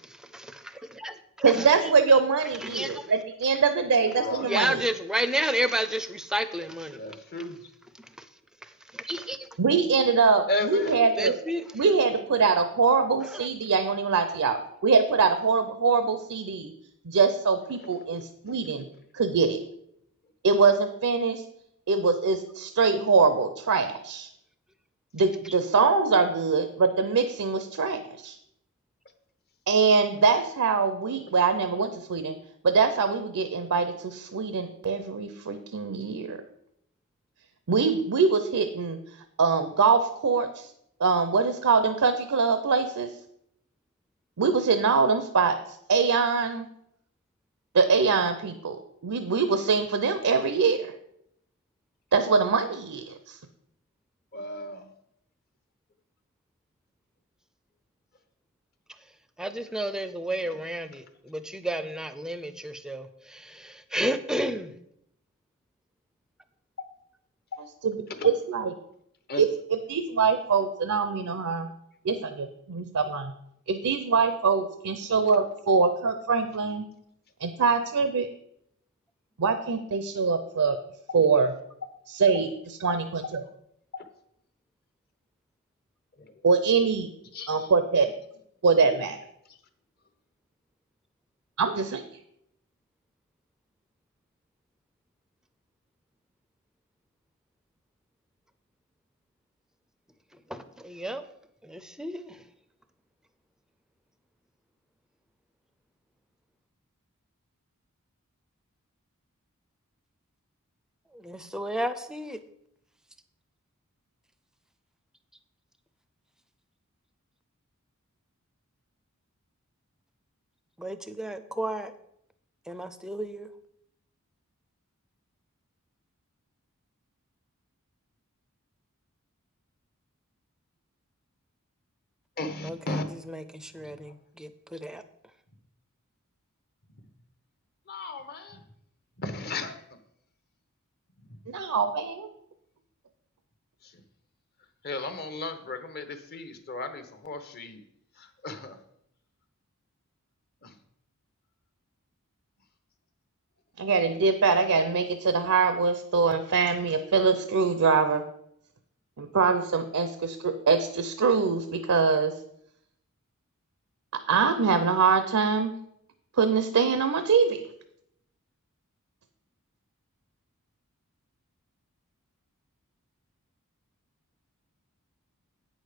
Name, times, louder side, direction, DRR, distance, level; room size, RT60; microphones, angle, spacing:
voice 1, 0.1-1.8 2.6-3.1 4.4-7.0 8.9-9.5 11.2-11.6 13.3-13.5 59.4-64.7 100.5-101.2 101.6-102.4 111.1-112.4 120.8-121.9 122.7-123.5 132.6-135.0, right 1 dB, 5° right, 10 dB, 0.5 m, -32 dB
voice 2, 1.4-4.8 9.6-11.4 11.7-16.7 17.0-18.8 19.1-19.6 20.4-21.4 21.9-24.3 25.1-28.4 29.7-32.3 32.6-36.4 37.7-39.0 39.4-40.7 41.0-43.1 44.4-45.6 45.9-46.7 47.7-50.9 52.1-53.4 67.8-68.7 69.4-71.7 72.0-73.3 73.7-76.9 77.4-78.3 79.4-80.8 81.1-81.5 82.1-83.4 86.4-87.1 87.5-88.1 88.6-89.2 91.6-92.0 141.5-142.3 153.8-158.2 159.2-162.3 164.3-165.8 166.4-167.7, right 5 dB, 75° right, 9 dB, 0.6 m, -23 dB
voice 3, 4.1-4.5 6.9-7.6 10.5-11.0 18.1-18.6 54.3-54.9 66.8-66.9 67.5-67.6 68.2-68.3 69.3-69.4 83.9-84.0 87.3-87.7 132.4-133.0 137.9-138.6 139.2-139.8 144.8-147.8 148.2-148.8 150.6-150.7, left 2 dB, 45° left, 8 dB, 0.9 m, -34 dB
8.7 x 6.4 x 5.0 m, 0.74 s
head